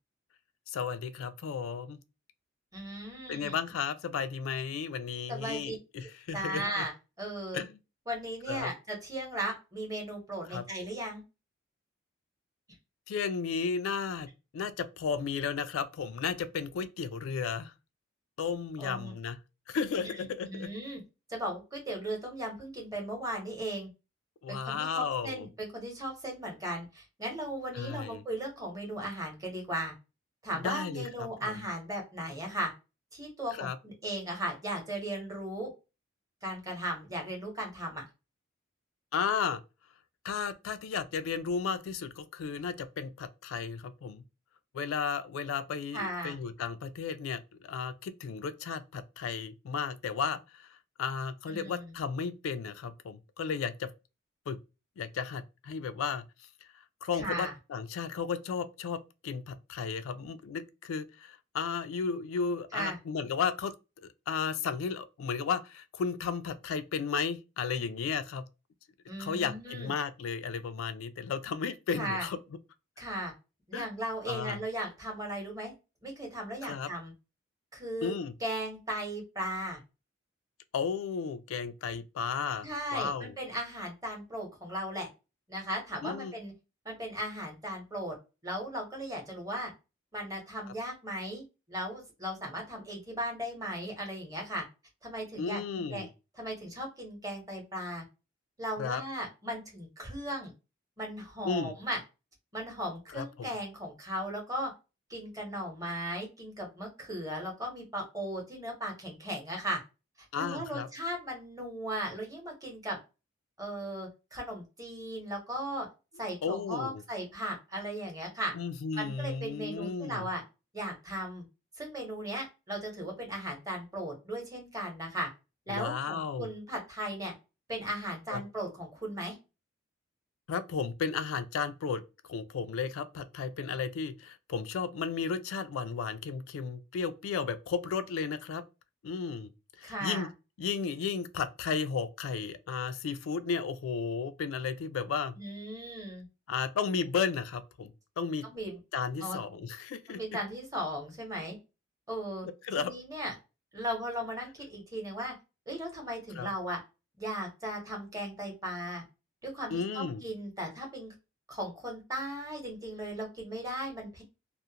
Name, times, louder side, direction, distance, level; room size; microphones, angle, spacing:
voice 1, 0.7-2.0 3.3-6.8 7.5-7.7 8.5-8.7 10.5-10.6 13.1-14.3 14.5-17.7 18.4-19.4 19.7-20.7 24.4-25.5 27.7-28.2 30.5-31.5 33.6-33.8 39.1-39.6 40.2-44.2 44.7-53.9 54.5-54.6 55.0-56.2 57.0-63.7 64.3-68.4 69.2-72.4 73.7-73.9 74.3-74.6 76.6-76.9 78.0-78.3 80.7-83.3 86.0-86.3 95.4-96.1 98.8-99.0 101.4-101.8 103.1-103.5 110.3-110.9 116.4-117.0 118.5-120.3 125.7-126.5 128.3-128.4 130.5-132.0 132.3-138.6 139.0-139.5 139.8-140.3 140.6-145.3 146.5-147.9 148.2-148.4 148.9-150.2 152.6-152.9 156.4-156.5 159.7-160.2, left 6 dB, 80° left, 0.3 m, -34 dB
voice 2, 2.7-3.5 5.3-5.7 6.3-6.9 7.2-7.6 8.1-11.2 18.8-19.1 20.0-20.2 20.5-21.0 21.3-23.9 24.5-29.9 30.4-32.7 33.1-35.7 36.4-38.0 45.9-46.4 51.5-51.9 57.1-57.5 62.7-63.0 69.1-69.9 71.9-72.3 73.0-73.3 73.7-75.7 76.0-77.1 77.7-79.8 82.6-85.1 85.5-86.5 86.8-88.2 88.4-89.7 90.1-91.4 91.7-94.6 95.0-96.1 96.4-98.0 98.6-100.5 101.0-102.0 102.5-104.7 105.1-109.8 110.4-113.0 113.6-115.9 116.2-118.5 119.0-120.4 120.7-121.4 121.8-125.3 125.7-127.3 127.7-129.4 139.8-140.3 145.4-146.3 148.4-148.8 149.2-149.4 150.1-151.6 152.1-152.5 152.7-153.3 153.7-155.3 155.7-156.8 157.2-159.0 159.4-161.1 161.5-164.2, equal, 15° right, 0.9 m, -37 dB
2.4 x 2.1 x 2.7 m
head